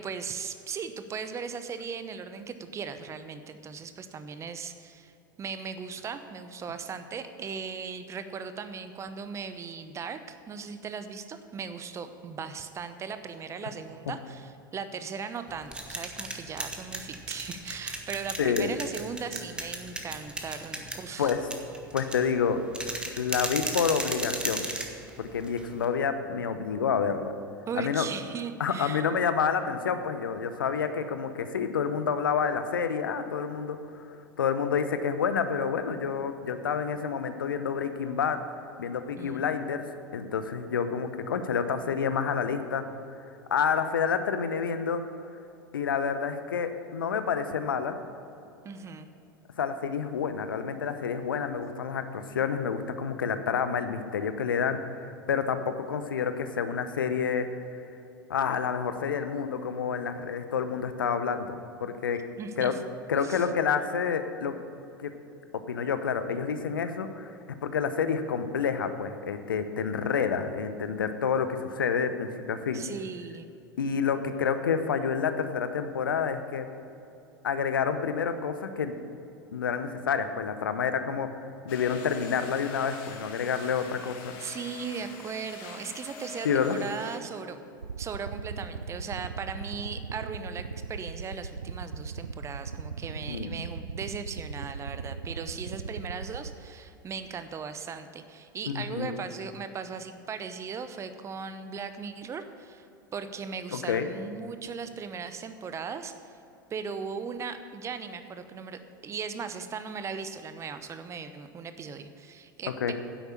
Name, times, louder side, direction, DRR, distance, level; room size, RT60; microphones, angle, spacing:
voice 1, 0.0-5.1 5.4-21.3 27.7-29.1 39.2-39.5 48.6-49.1 62.4-62.8 63.1-63.5 72.7-73.5 84.4-87.6 88.0-102.9 103.1-106.4 106.7-112.9, right 6 dB, 25° right, 10 dB, 0.8 m, -38 dB
sound 1, 15.5-25.9, right 2 dB, 10° right, 1.4 m, -36 dB
voice 2, 18.4-18.7 21.2-21.4 21.9-22.6 23.2-24.6 25.2-27.3 27.7-28.1 28.6-34.0 34.4-38.4 38.8-39.8 40.1-42.8 43.5-45.0 45.7-48.0 49.6-57.5 58.3-62.2 62.6-62.7 63.1-64.5 65.0-65.1 65.7-67.3 67.6-72.8 73.8-76.7 77.4-78.9 79.5-81.3 81.6-84.3 86.4-86.8 93.3-93.6 98.7-99.2 103.7-104.1 112.7-112.9, left 6 dB, 75° left, 10 dB, 0.8 m, -28 dB
sound 2, 81.7-87.2, left 5 dB, 45° left, 1.6 m, -44 dB
sound 3, 87.8-96.6, right 5 dB, 80° right, 0.5 m, -38 dB
10.5 x 8.0 x 7.1 m, 2.8 s
figure-of-eight pair, 85°, 11 cm